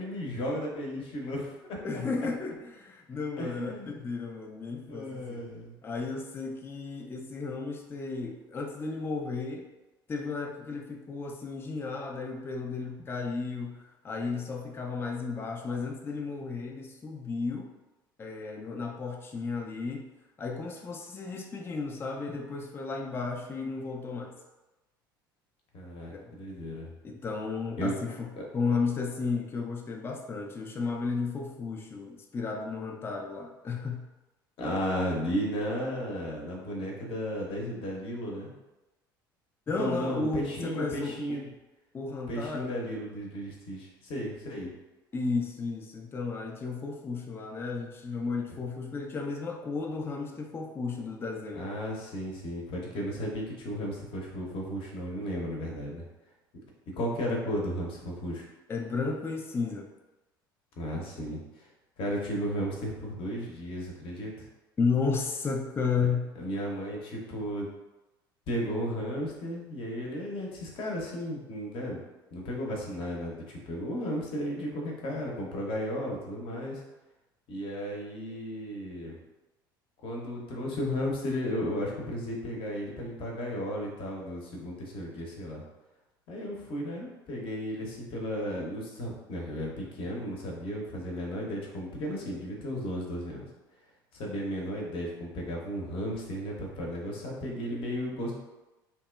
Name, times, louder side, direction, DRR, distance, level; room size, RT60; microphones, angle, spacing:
voice 1, 0.0-2.0 3.4-4.1 4.9-5.7 25.7-26.9 27.8-27.9 28.4-28.5 34.6-38.5 39.7-41.5 42.3-44.7 51.5-56.0 57.0-58.4 60.8-61.4 62.0-64.5 66.4-67.7 68.5-72.0 72.3-76.8 77.5-79.2 80.0-85.6 86.3-93.5 94.1-98.3, equal, 45° left, -1 dB, 0.7 m, -34 dB
voice 2, 1.8-5.4 5.8-9.7 10.1-17.7 18.2-20.1 20.4-24.4 26.1-26.3 27.0-28.3 28.5-34.0 39.7-41.4 41.9-42.7 45.1-51.7 58.7-59.9 64.8-66.3, left 4 dB, 20° left, 2 dB, 0.3 m, -33 dB
2.8 x 2.1 x 2.3 m, 1.0 s
figure-of-eight pair, 65°, 12 cm